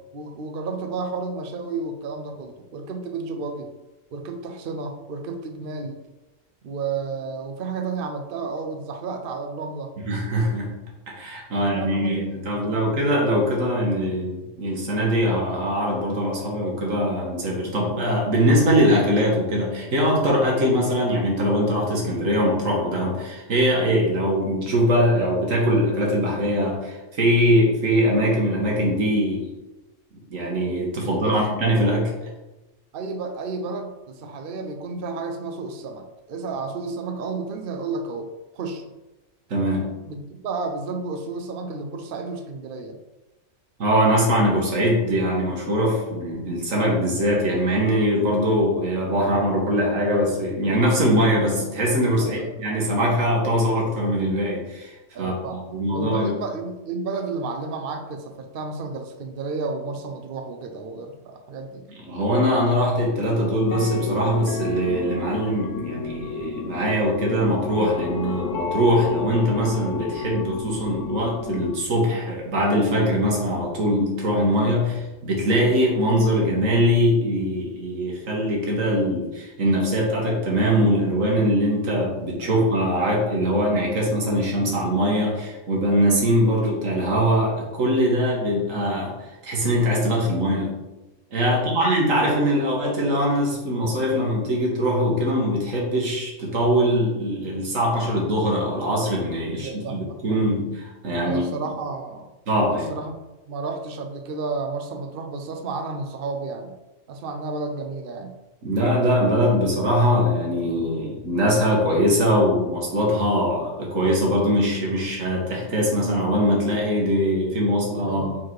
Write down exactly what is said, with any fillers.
و- وجربت بقى حوار المشاوي والكلام ده كله، وركبت بيتش باجي، وركبت حصنة، وركبت جمال، و... وفي حاجة تانية عملتها، اه واتزحلقت على الرملة. اه لا لا يعني عملت طب لو كده لو كده يعني يعني السنة دي ه- هعرض برضه على أصحابي وكده نسافر. طب آه، بالنسبة للأكلات وكده، إيه أكتر أكل مثلا؟ يعني أنت لو أنت رحت اسكندرية ومطروح ودهب، إيه إيه لو بتشوف بقى أو بتاكل الأكلات البحرية في في أماكن من الأماكن دي يعني تفضلها عن بص، التاني في الأكل؟ أي ب... أي بلد ساحلية بيكون فيها حاجة اسمها سوق السمك. اسأل على سوق السمك أول ما تنزل هيقول لك أهو خش. تمام. بتبقى بالذات بقى سوق السمك اللي في بورسعيد واسكندرية. اه انا اسمع ان بورسعيد يعني مشهوره في بالسمك بالذات، يعني مع ان برضه هي بحر احمر وكل حاجه، بس يعني نفس الميه، بس تحس ان بورسعيد أيوه يعني سمكها طازه اكتر من الباقي. أيوه فاهم. أنت إيه فالموضوع الب... إيه البلد اللي معلمة معاك سافرتها مثلا غير اسكندرية ومرسى مطروح وكده والحاجات دي؟ هو انا انا رحت الثلاثه دول بس بصراحه، بس اللي اللي معلم يعني معايا وكده مطروح، لان مطروح لو انت مثلا بتحب خصوصا وقت الصبح بعد الفجر مثلا على طول تروح الميه، بتلاقي منظر جمالي ي- يخلي كده ال- النفسيه بتاعتك تمام، والالوان اللي انت أيوه بتشوفها عاد- اللي هو انعكاس مثلا الشمس على الميه، ويبقى النسيم برضو بتاع الهواء، كل ده بيبقى تحس ان انت عايز تبات في الميه. آه، أيوه طبعا انت عارف ان الاوقات اللي هو الناس في المصايف لما بتيجي تروح وكده ما بتحبش تطول الساعة اتناشر الظهر او العصر، ان أيوه الشمس فاهمك فاهم. بتكون أنا يعني الصراحة صعبة أنا يعني. الصراحة ما روحتش قبل كده مرسى مطروح، بس أسمع عنها من صحابي يعني. أسمع إنها بلد جميلة يعني. لا لا بلد بصراحة يعني ناسها كويسة ومواصلاتها كويسة برضو، مش مش هتحتاس مثلا عقبال ما تلاقي دي في مواصلة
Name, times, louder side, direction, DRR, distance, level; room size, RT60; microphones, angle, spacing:
voice 1, 0.1-3.7 4.1-6.0 6.6-9.9 11.5-12.9 31.0-31.4 32.9-38.9 40.0-43.0 52.2-52.5 55.1-55.6 55.9-61.8 82.4-82.5 91.4-91.9 93.8-93.9 99.5-100.4 101.2-102.3 102.7-103.2 103.5-106.7 107.1-108.3 118.0-118.4, right 4 dB, 55° right, 5 dB, 0.7 m, -32 dB
voice 2, 10.1-10.7 11.1-29.5 30.3-32.1 39.5-39.9 43.8-54.9 55.2-56.3 62.1-89.1 89.4-90.7 91.3-101.5 102.5-102.9 108.6-118.4, equal, 85° right, -2 dB, 1.9 m, -22 dB
sound 1, 63.5-71.8, left 6 dB, 75° left, 0.9 m, -31 dB
4.8 x 4.3 x 4.6 m, 1.1 s
omnidirectional pair, 1.3 m